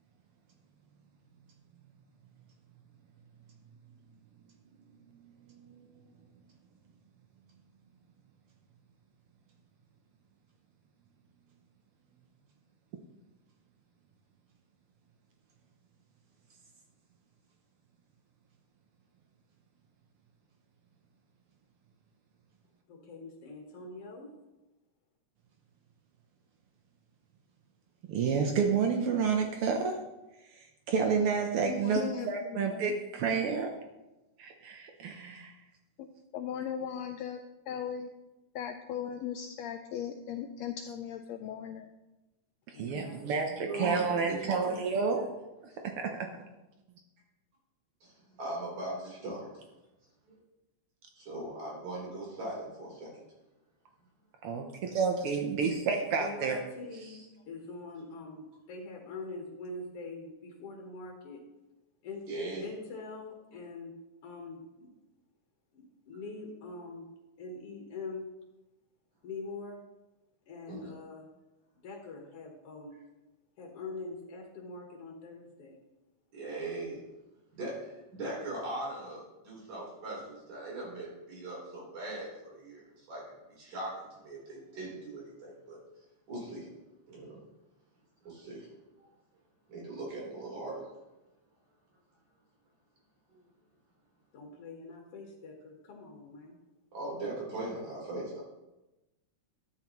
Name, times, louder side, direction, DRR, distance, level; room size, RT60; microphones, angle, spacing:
voice 1, 22.9-24.3 42.7-43.3 56.2-57.2 57.5-61.4 62.0-62.2 62.6-63.9 64.2-64.9 65.7-67.1 67.4-68.3 69.2-69.8 70.5-71.3 71.8-72.9 73.6-75.8 94.3-96.6, left 3 dB, 55° left, 0 dB, 2.0 m, -44 dB
voice 2, 28.1-30.0 30.6-33.7 34.4-35.5 42.7-45.2 45.8-46.3 54.4-56.6, right 5 dB, 85° right, 3 dB, 1.2 m, -30 dB
voice 3, 31.7-33.0 36.0-37.4 37.7-38.1 38.5-41.9, left 8 dB, 85° left, 6 dB, 1.5 m, -38 dB
voice 4, 43.6-44.8 48.0-48.1 48.4-49.5 50.3-50.4 51.2-53.1 62.3-62.7 70.7-70.8 76.3-77.0 77.5-83.2 83.5-85.8 86.3-86.7 87.1-87.4 88.2-88.7 89.7-90.8 96.9-98.4, right 2 dB, 65° right, -4 dB, 5.0 m, -39 dB
12.5 x 9.5 x 3.0 m, 1.0 s
omnidirectional pair, 3.6 m